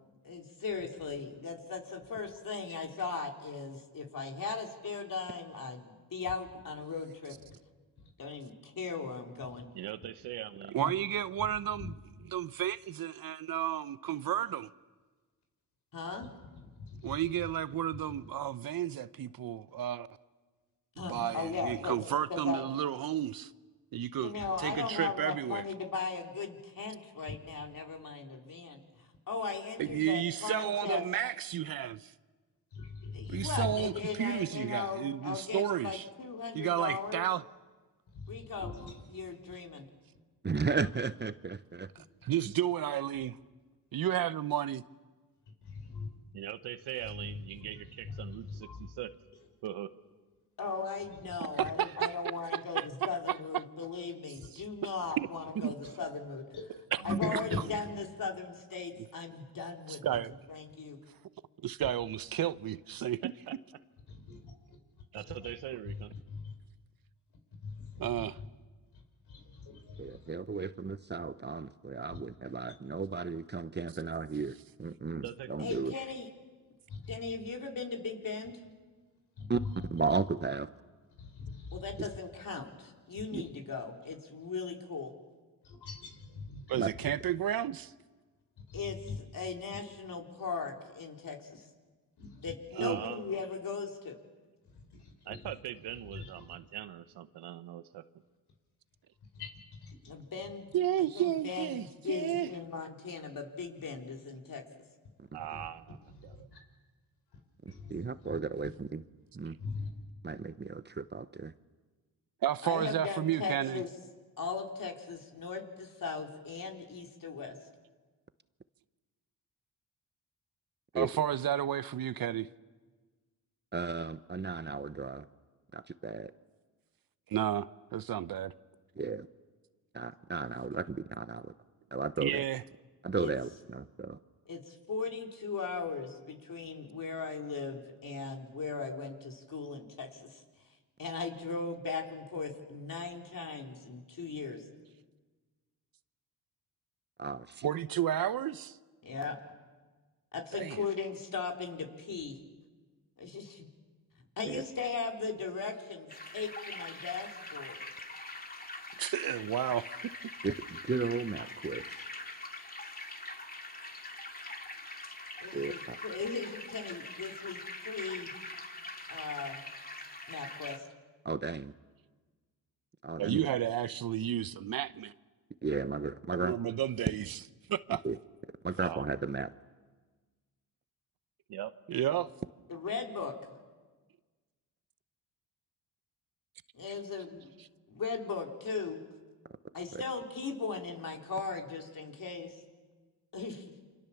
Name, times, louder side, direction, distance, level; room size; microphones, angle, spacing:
voice 1, 0.2-7.3 8.2-9.7 10.8-10.9 15.9-16.3 21.0-22.0 22.3-22.6 24.2-31.0 33.1-37.2 38.3-38.7 39.1-39.9 50.6-56.4 57.0-60.1 60.5-61.0 75.6-76.3 77.1-78.7 81.7-85.1 88.7-89.0 89.3-91.6 92.4-94.2 100.1-100.7 101.0-104.6 112.6-113.9 114.4-117.6 133.2-133.3 134.5-140.4 141.0-144.6 149.0-149.4 150.3-152.4 153.2-153.7 154.4-157.8 165.4-168.3 169.1-169.6 170.3-170.9 182.7-183.3 186.7-187.5 187.9-189.0 189.7-192.5 193.3-193.7, left 5 dB, 55° left, 4.1 m, -38 dB
voice 2, 9.7-10.8 46.3-49.1 49.6-49.9 63.5-63.6 65.1-66.1 75.2-75.5 92.7-93.3 95.3-98.0 105.3-106.0 106.2-106.4 178.8-179.0 181.5-181.7, right 12 dB, 80° right, 1.2 m, -41 dB
voice 3, 10.7-11.9 12.3-14.7 17.0-20.1 21.0-23.5 23.9-24.3 24.6-25.6 29.8-32.1 33.3-33.9 34.2-36.0 36.5-37.4 42.2-43.4 43.9-44.8 51.6-52.1 52.5-52.8 55.2-55.3 55.6-55.7 60.0-60.3 61.6-63.2 68.0-68.3 86.7-87.9 92.8-93.0 100.7-102.5 112.4-113.8 120.9-122.5 127.3-128.5 132.2-132.6 147.6-148.8 150.6-150.8 159.0-159.9 173.2-175.1 176.4-177.4 177.7-178.0 181.9-182.3, right 11 dB, 60° right, 0.9 m, -32 dB
voice 4, 11.4-11.9 16.2-16.3 16.8-17.5 17.9-18.3 21.1-21.3 21.6-21.7 24.4-24.6 29.9-30.0 32.7-33.8 38.1-39.0 41.9-42.0 43.2-43.3 45.6-46.1 47.0-48.9 51.1-51.7 56.5-56.6 56.9-57.6 61.8-61.9 64.1-64.8 65.2-65.5 65.8-66.6 67.5-68.5 68.9-70.6 72.1-72.2 75.7-75.8 76.9-77.1 79.4-80.1 81.2-82.1 83.2-83.5 85.6-87.1 88.7-89.2 92.2-92.5 94.6-95.4 96.0-96.5 99.2-99.5 99.8-100.1 105.4-105.7 106.1-106.6 107.3-107.4 107.7-108.4 109.6-109.9, left 3 dB, 70° left, 4.8 m, -43 dB
voice 5, 40.4-41.9 70.0-75.9 79.5-79.6 79.9-80.7 82.0-82.1 83.3-83.4 86.8-86.9 105.3-105.4 107.9-109.0 109.3-109.6 110.2-111.5 120.9-121.1 123.7-125.3 125.7-126.3 129.0-129.3 129.9-131.5 131.9-132.4 133.0-134.2 147.2-147.7 154.5-154.6 160.4-162.0 165.5-166.0 171.2-171.7 173.0-173.5 175.6-176.6 178.0-178.2 178.6-179.5, right 4 dB, 25° right, 1.0 m, -35 dB
sound 1, 156.1-170.8, left 2 dB, 20° left, 2.6 m, -44 dB
28.5 x 25.5 x 7.2 m
supercardioid pair, 60°, 40 cm